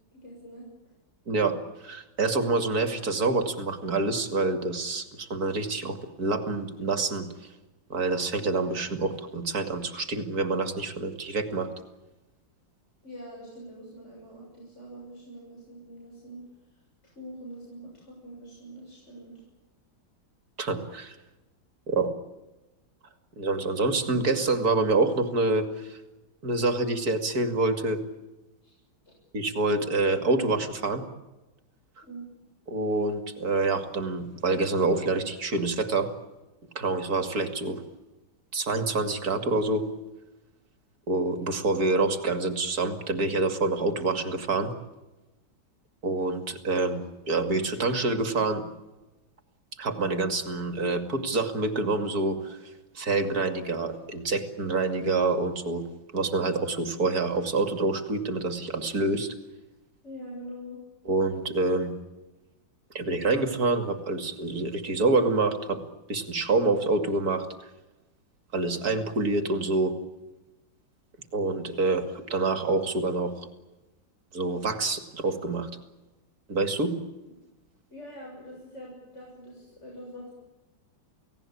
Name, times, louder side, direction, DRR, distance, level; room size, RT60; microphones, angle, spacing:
voice 1, 0.1-0.7 13.0-16.4 17.0-19.4 28.6-28.7 29.0-29.1 32.0-32.4 60.0-60.8 77.9-80.3, equal, 35° left, -3 dB, 7.5 m, -44 dB
voice 2, 1.3-1.6 1.8-7.3 7.9-11.7 20.6-21.2 21.9-22.1 23.4-26.0 26.4-28.0 29.3-31.0 32.0-32.1 32.7-36.1 36.7-37.8 38.5-39.9 41.1-44.7 46.0-48.6 49.8-52.6 52.9-55.8 56.1-59.3 61.1-61.9 62.9-65.8 66.1-67.5 68.5-69.9 71.3-73.3 74.3-75.7 76.5-76.9, right 3 dB, 50° right, 7 dB, 3.0 m, -27 dB
30.0 x 18.0 x 8.7 m, 1.1 s
omnidirectional pair, 2.0 m